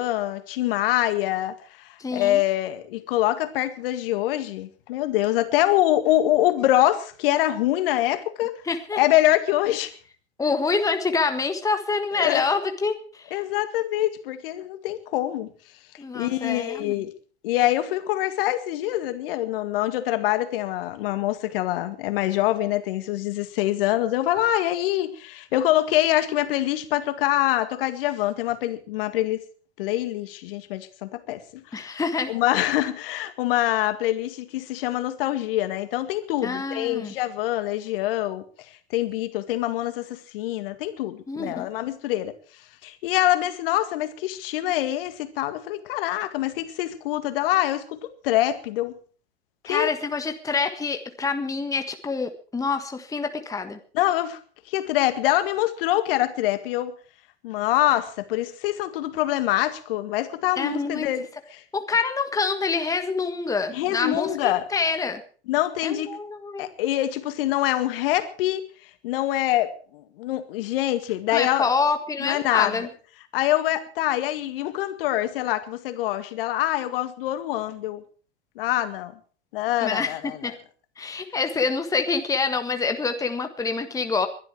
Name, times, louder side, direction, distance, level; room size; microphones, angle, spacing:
voice 1, 0.0-1.6 2.1-8.6 8.9-9.9 12.2-12.5 13.3-15.5 16.1-17.1 17.4-29.4 29.8-31.4 31.7-32.0 32.3-38.4 38.9-42.3 42.8-49.0 49.7-49.9 53.9-54.4 54.7-56.9 57.4-61.6 63.7-64.6 65.5-66.1 66.6-68.6 69.0-71.7 72.2-72.9 73.3-78.0 78.6-79.1 79.5-80.4, left 14 dB, 55° left, 1.9 m, -25 dB
voice 2, 2.0-2.4 8.6-9.0 10.4-13.4 16.0-17.1 31.7-32.3 36.4-37.1 41.3-41.7 49.6-53.8 60.6-61.1 61.7-65.2 65.8-66.7 71.3-72.9 79.8-80.5 81.0-84.3, left 4 dB, 10° left, 1.5 m, -26 dB
21.5 x 12.0 x 4.7 m
figure-of-eight pair, 90°, 33 cm